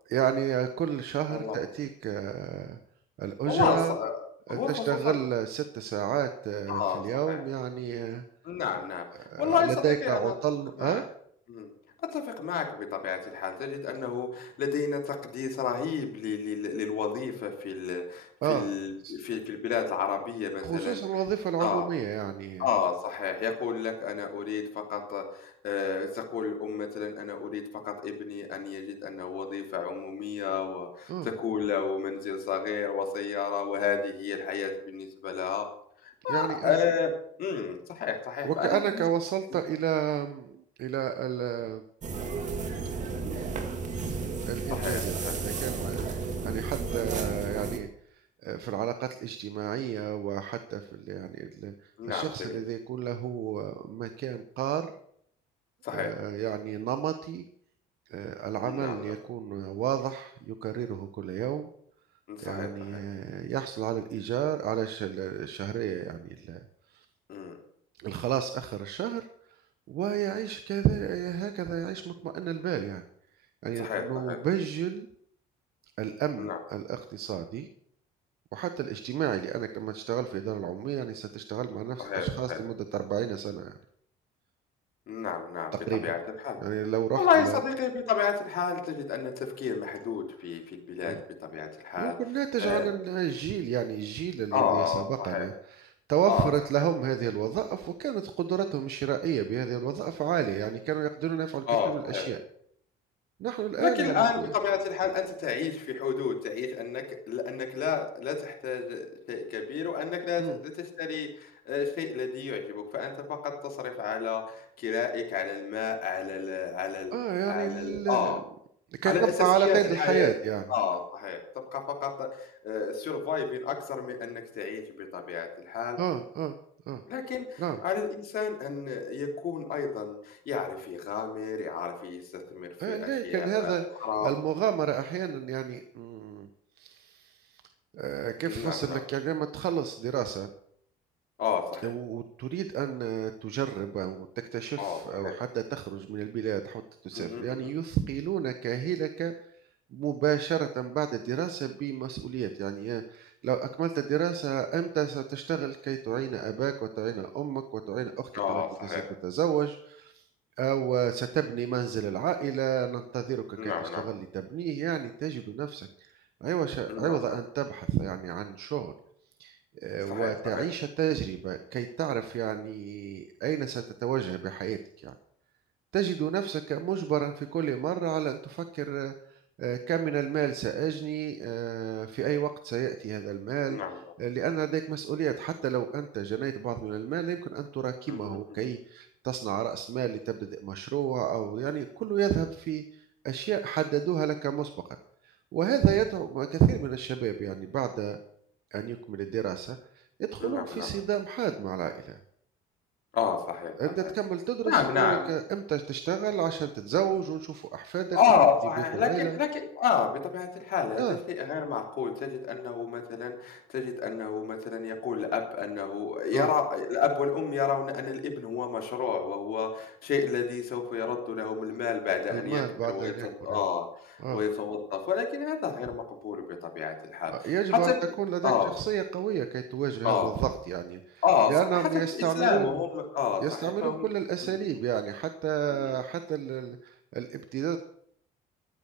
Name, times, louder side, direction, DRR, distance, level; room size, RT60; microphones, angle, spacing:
voice 1, 0.1-2.8 3.2-3.9 4.5-8.2 9.2-11.0 18.4-18.7 19.0-19.1 20.6-22.7 31.1-31.3 36.3-36.8 38.4-41.8 42.9-43.1 44.1-44.2 44.5-47.9 48.4-54.9 55.9-57.4 58.1-61.7 62.4-66.6 66.9-67.0 68.0-69.3 69.9-73.0 73.6-75.1 76.0-77.7 78.5-83.8 85.7-86.1 86.6-87.6 91.0-91.2 91.9-102.4 103.4-104.5 110.4-110.6 117.1-118.4 119.0-120.6 126.0-126.5 126.9-127.0 127.6-127.8 132.8-136.5 136.8-137.6 137.9-140.5 141.8-144.3 144.5-149.5 149.9-160.3 160.6-168.9 169.4-175.1 175.9-194.7 195.2-198.2 198.7-202.2 203.8-208.2 208.9-209.4 211.0-211.2 216.3-216.5 222.3-223.6 224.2-224.4 227.3-227.9 228.2-231.2 231.5-232.7 233.4-237.8, right 11 dB, 70° right, 9 dB, 1.0 m, -31 dB
voice 2, 3.4-4.2 4.5-4.7 5.0-5.2 6.7-7.4 8.4-10.3 10.8-11.0 11.5-11.7 12.1-21.0 21.6-21.9 22.6-35.7 36.0-37.1 37.4-39.0 44.7-45.3 52.0-52.6 55.8-56.1 58.6-59.1 62.3-63.0 67.3-67.6 73.7-74.4 76.4-76.6 82.0-82.6 85.1-85.7 86.0-86.6 87.1-92.2 92.6-92.9 94.5-95.5 96.3-96.5 101.7-102.3 103.8-117.1 117.5-118.4 119.0-119.3 119.6-120.3 120.7-126.0 127.1-133.7 134.0-134.3 138.4-139.0 141.4-141.9 144.8-145.3 147.1-147.7 158.3-159.0 163.6-164.1 166.9-167.4 170.1-170.7 183.7-184.0 188.1-188.7 200.4-200.9 203.1-203.7 204.0-204.1 204.7-205.3 208.1-222.6 222.9-227.9 228.4-228.7 230.0-230.3 231.2-234.1 234.4-234.6 235.7-235.9, left 7 dB, 60° left, 3 dB, 3.1 m, -30 dB
sound 1, 42.0-47.8, right 4 dB, 45° right, 2.1 m, -33 dB
14.0 x 8.6 x 6.6 m, 0.66 s
cardioid pair, 110°, 17 cm